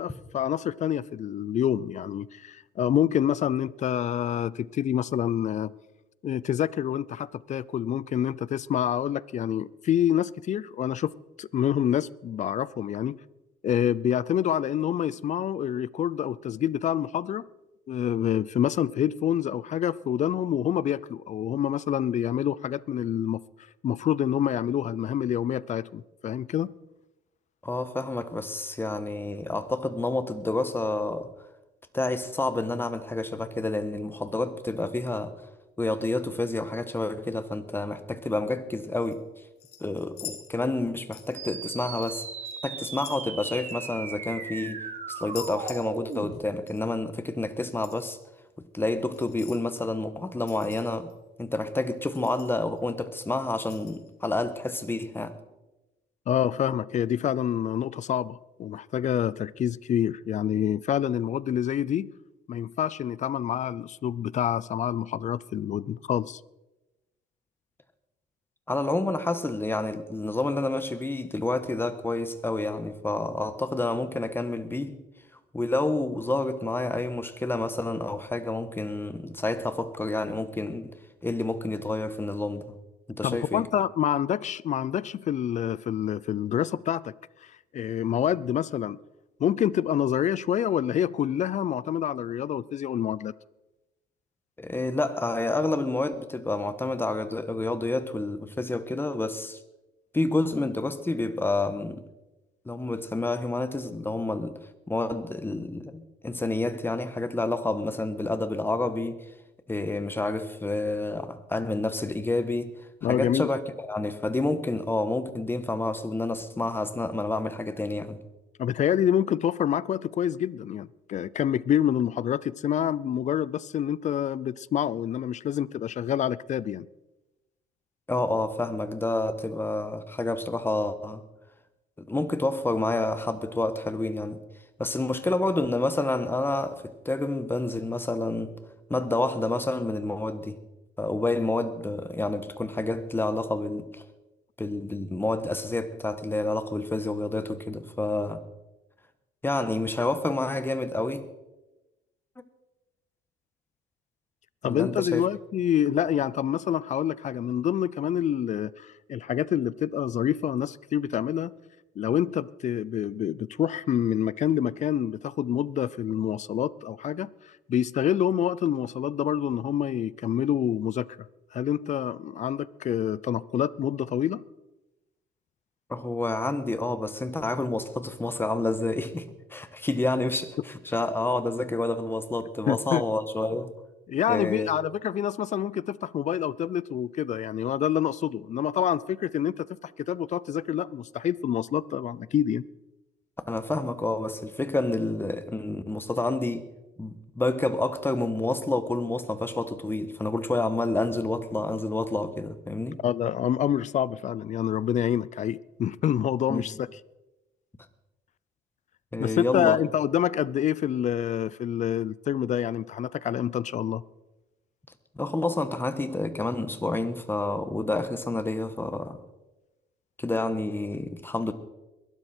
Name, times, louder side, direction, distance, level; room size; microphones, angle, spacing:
voice 1, 0.0-5.7 6.2-11.1 11.4-13.2 13.6-17.4 17.9-23.4 23.8-26.7 56.3-62.1 62.5-66.4 83.2-87.1 87.7-89.0 89.4-93.3 113.0-113.5 118.6-126.9 154.6-161.5 162.0-167.3 167.7-171.1 171.5-174.4 182.7-183.0 184.1-192.6 203.0-206.9 209.2-214.0, left 10 dB, 45° left, 0.5 m, -27 dB
voice 2, 27.6-31.3 31.9-35.3 35.8-39.2 39.8-42.2 42.6-44.8 45.1-48.2 48.7-51.1 51.4-55.4 68.7-75.0 75.5-80.9 81.2-82.7 83.1-83.7 94.6-99.6 100.1-102.0 102.6-104.6 104.9-109.2 109.7-112.7 113.1-118.2 128.1-131.2 132.0-134.4 134.8-138.5 138.9-140.6 141.0-144.0 144.6-148.4 149.4-151.3 154.7-155.2 175.9-183.7 184.3-184.7 193.5-196.7 197.0-203.0 206.5-206.6 209.1-209.8 215.2-219.2 220.2-221.5, left 2 dB, 15° left, 1.4 m, -29 dB
sound 1, 38.9-39.2 39.6-40.9 41.1-42.1 42.4-44.5 45.2-46.4 46.7-46.8 47.6-48.2 49.1-49.6 50.4-51.1 51.5-51.6 51.8-51.9 52.1-52.8 53.6-54.3 55.0-55.1, left 10 dB, 75° left, 2.5 m, -45 dB
sound 2, 41.3-46.4, right 5 dB, 45° right, 2.8 m, -37 dB
22.0 x 13.0 x 4.4 m
cardioid pair, 110°, 17 cm